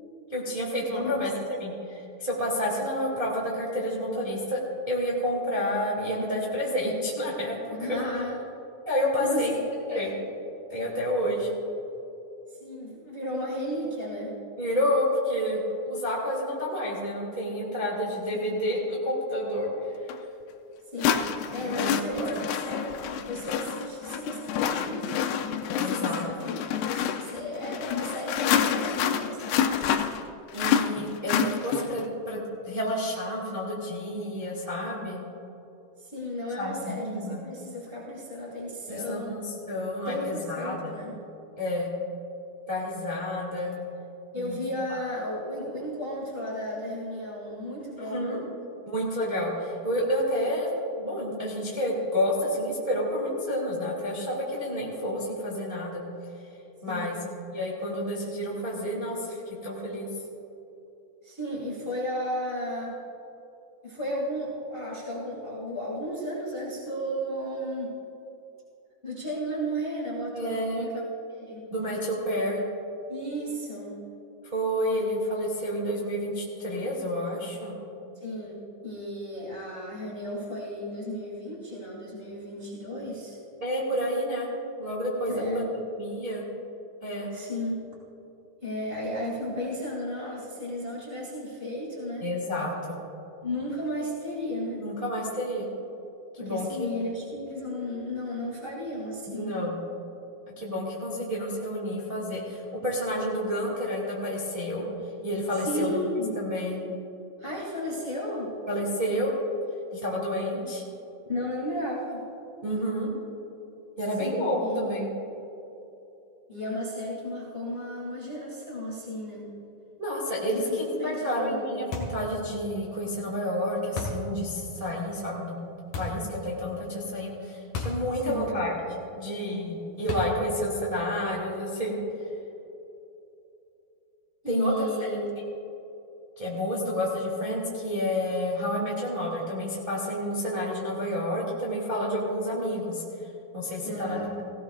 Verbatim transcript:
que eu tinha feito uma promessa pra mim, que se eu passasse na prova da carteira de motorista, eu ia comprar, ia me dar de presente na época. Ah, Aí eu passei e comprei. Tem até hoje. sim, virou uma relíquia, né? Virou, porque usar quase não dá mais, né? Não tem entrada de D V D no computador. Sim, é, mas pessoas que se E é um negócio pra, pra relaxar no final do dia, sabe? Sim, não é uma série, você precisa ficar prestando atenção. Não é pesada, né? É, dar risada. Eu vi a, o, o encontro lá da, da reunião, muito bom. Uhum. Muito legal. Eu, eu até, bom, a gente que gosta, assim, esperou por muitos anos, né? Até achava que eles nem fossem fazer nada. Mas, e aí quando decidiram fazer, nossa, fiquei tão feliz. Sim, e foi a... Foi algum, acho que algum, alguns anos antes do, do Chandler morrer, né? O ator é, do Matthew Perry. Isso. Foi, ele faleceu em dois mil e vinte e três, eu acho. Sim, e a reunião foi em dois mil e vinte, não, dois mil e vinte e dois? É, por aí, né? Logo depois é. da pandemia. É. Sim. É, aí, aí eu fico pensando, nossa, se eles não tivessem feito, né? Exato. Nunca mais teria, né? Nunca mais teria. Que bom que... eles não, não, não fariam assim. Não. Que bom que conseguiram se reunir e fazer. O personagem do Gunther ainda apareceu. E ele faleceu depois também. Ah, ele faleceu? Faleceu. Ele estava doente. Não lembrava. Uhum. E era Sim. bem bom também. E é uma série que marcou uma, uma geração, assim, né? Nossa, eles que despertaram em mim a vontade de conhecer Nova York, assim, de sair, sabe, do país que até então nunca tinha saído. Tinha muita vontade de ir lá e conhecer o cenário, assim. Tem outra série que é boa, se tu gosta de Friends, que é How I Met Your Mother. Também se passa em um cenário de Nova York e também fala de alguns amigos. Não sei se tá na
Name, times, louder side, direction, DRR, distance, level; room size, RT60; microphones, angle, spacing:
voice 1, 0.3-1.3 1.6-4.6 4.9-7.5 7.8-8.0 8.9-9.5 9.9-10.2 10.7-11.5 14.6-19.7 21.7-22.4 25.8-26.5 30.5-35.2 36.6-37.4 38.9-40.9 41.6-41.9 42.7-43.7 44.3-44.6 44.9-45.0 48.0-48.4 48.9-50.7 51.0-56.0 56.8-57.2 57.5-60.1 70.3-70.9 71.7-72.6 74.4-77.8 83.6-84.5 84.8-86.4 87.0-87.3 92.2-93.0 94.8-95.7 96.4-96.9 99.3-99.8 100.6-104.8 105.2-106.0 106.4-106.8 108.7-109.3 109.9-110.8 112.6-113.1 114.0-115.1 120.0-125.5 126.0-132.0 134.5-135.1 136.4-143.0 143.5-144.2, equal, 15° right, -5 dB, 1.8 m, -29 dB
voice 2, 7.7-8.4 9.2-9.4 9.9-10.1 12.6-14.4 18.4-18.6 20.9-21.2 21.5-25.4 25.8-29.7 36.0-39.4 40.0-41.2 44.3-48.5 56.9-57.2 61.2-63.0 63.8-67.9 69.0-71.0 71.3-71.7 73.1-74.0 78.2-83.4 85.3-85.6 87.3-87.7 88.6-92.3 93.4-94.8 96.4-99.7 105.6-106.3 107.4-108.5 111.2-112.2 114.2-114.8 116.5-119.5 120.5-121.7 128.1-128.5 134.4-135.2 143.8-144.4, equal, 20° left, -5 dB, 2.1 m, -34 dB
sound 1, 20.1-20.2 21.0-32.1, left 8 dB, 85° left, 2.7 m, -28 dB
sound 2, 121.9-122.3 124.0-124.3 125.9-126.3 127.7-128.1 128.4-128.5 130.1-130.5, left 3 dB, 60° left, 3.2 m, -33 dB
19.5 x 17.0 x 2.4 m, 2.9 s
omnidirectional pair, 4.7 m